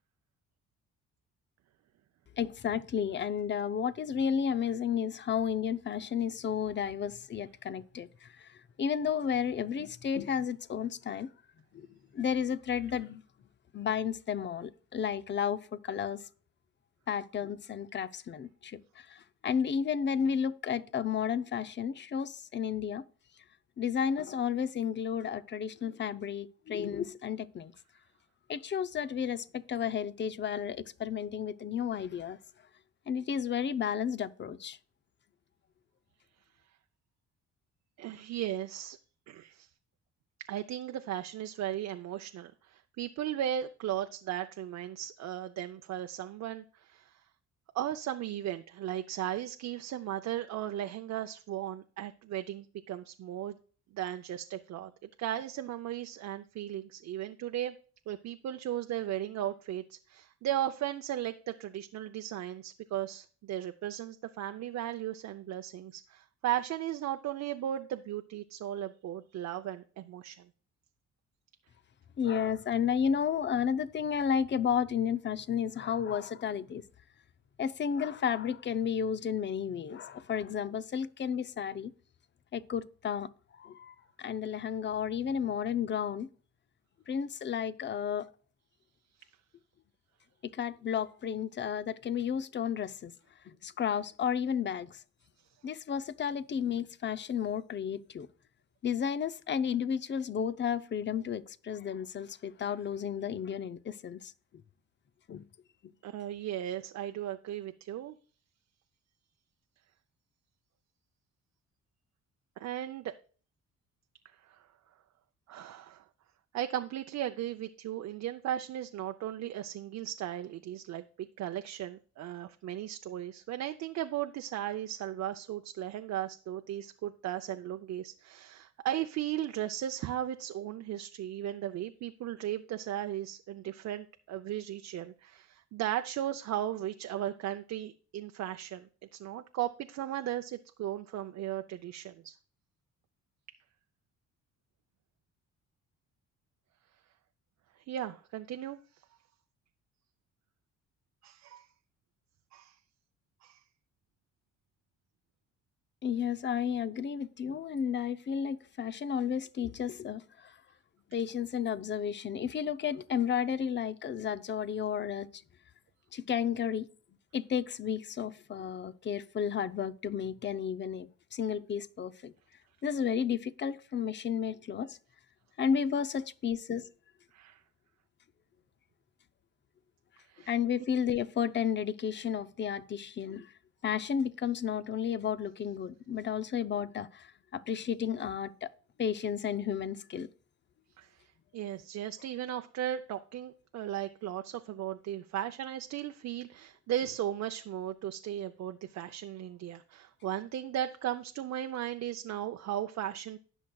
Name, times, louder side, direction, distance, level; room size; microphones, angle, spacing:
voice 1, 2.4-11.3 11.7-11.9 12.1-13.2 13.7-16.2 17.1-23.0 23.8-27.7 28.5-32.4 33.1-34.8 72.2-76.8 77.6-81.9 82.5-86.3 87.1-88.3 90.5-93.1 93.5-95.0 95.6-98.3 98.8-104.3 105.3-105.4 105.8-105.9 156.0-160.6 161.1-165.4 166.1-166.9 167.3-172.3 172.8-175.0 175.6-176.8 180.5-183.5 183.8-188.7 189.0-190.3 197.0-197.1, left 8 dB, 40° left, 0.6 m, -32 dB
voice 2, 38.0-39.0 39.3-39.7 40.5-47.2 47.7-53.6 53.9-54.9 55.2-57.7 58.1-70.5 106.0-108.2 112.6-113.1 114.4-114.7 115.5-116.1 116.5-138.9 139.2-142.4 147.8-148.8 151.2-151.7 152.5-152.8 153.4-153.6 177.3-177.6 180.3-180.5 191.0-191.1 191.5-203.4, right 12 dB, 65° right, 0.6 m, -36 dB
18.5 x 6.3 x 2.3 m
cardioid pair, 90°, 30 cm